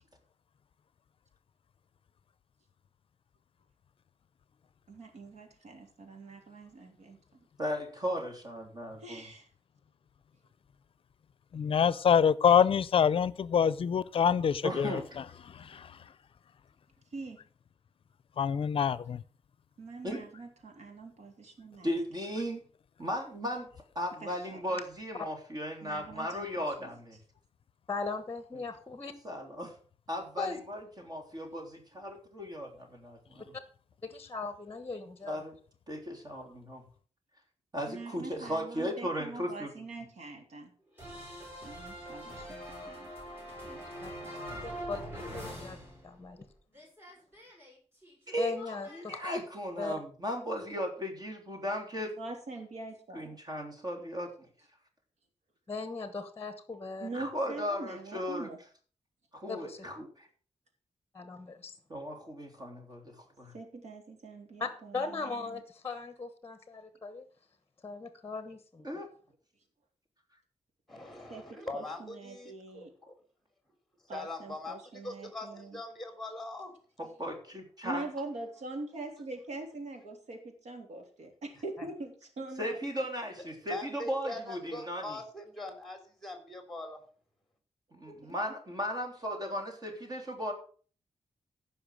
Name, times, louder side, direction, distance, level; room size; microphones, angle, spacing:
voice 1, 4.9-7.5 9.0-9.5 17.1-17.4 19.8-21.9 24.2-24.6 25.8-26.9 37.9-40.7 41.6-43.1 43.6-43.8 44.2-44.5 52.0-53.4 57.0-58.6 63.5-65.6 71.3-72.9 74.1-75.8 77.8-82.8 88.1-88.6, right 2 dB, 85° right, 3.3 m, -44 dB
voice 2, 7.6-9.2 14.6-15.1 20.0-20.2 21.8-22.6 23.0-23.7 23.9-27.2 28.5-28.6 29.2-29.7 30.1-33.4 35.3-35.5 35.9-36.8 37.7-39.7 48.3-48.5 48.9-52.1 53.1-54.5 57.1-58.5 59.3-60.3 61.9-63.5 68.8-69.1 77.0-78.1 82.6-85.2 87.9-90.5, equal, 35° right, 3.4 m, -36 dB
voice 3, 11.5-15.0 15.5-16.0 18.4-19.2, left 7 dB, 55° left, 0.6 m, -25 dB
voice 4, 27.9-29.1 30.4-30.6 34.0-35.4 44.0-44.1 44.6-45.8 46.0-46.4 48.4-49.2 49.8-49.9 55.7-57.1 59.5-59.8 61.1-61.7 64.6-64.7 64.9-67.2 67.8-68.9, left 4 dB, 20° left, 1.2 m, -38 dB
sound 1, 41.0-46.4 46.7-49.0, equal, 20° right, 6.8 m, -44 dB
voice 5, 70.9-73.1 74.1-76.7 81.8-81.9 83.6-87.0, left 2 dB, ahead, 3.3 m, -42 dB
15.5 x 5.8 x 6.4 m
wide cardioid pair, 150°, 11 cm